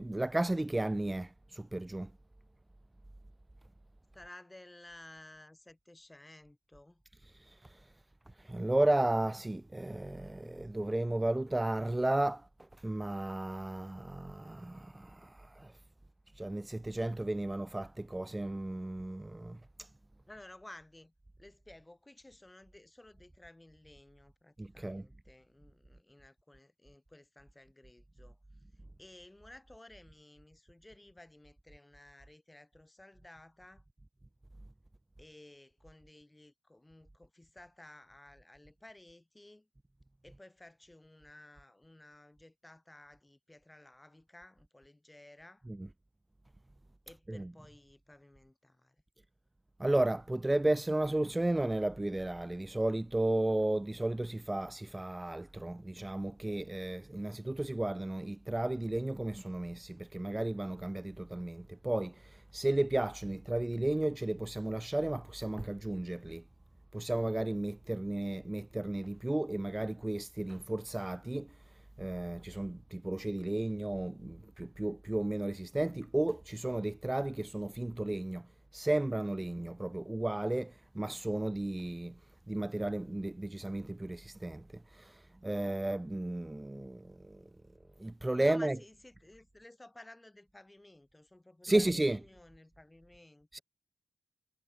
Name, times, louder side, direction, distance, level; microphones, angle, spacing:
voice 1, 0.0-2.1 7.5-7.8 8.4-12.5 12.8-15.7 16.4-19.9 24.6-25.1 45.7-45.9 47.3-47.5 49.8-66.4 66.9-71.5 72.0-78.5 78.7-82.1 82.5-84.6 84.9-87.4 88.0-88.8 91.6-92.2 93.5-93.6, right 1 dB, 20° right, 0.5 m, -33 dB
voice 2, 4.1-7.0 20.3-21.1 21.4-28.4 29.0-33.8 35.2-39.7 40.2-45.6 47.1-49.0 88.4-93.6, left 1 dB, 20° left, 4.3 m, -55 dB
supercardioid pair, 45°, 0 cm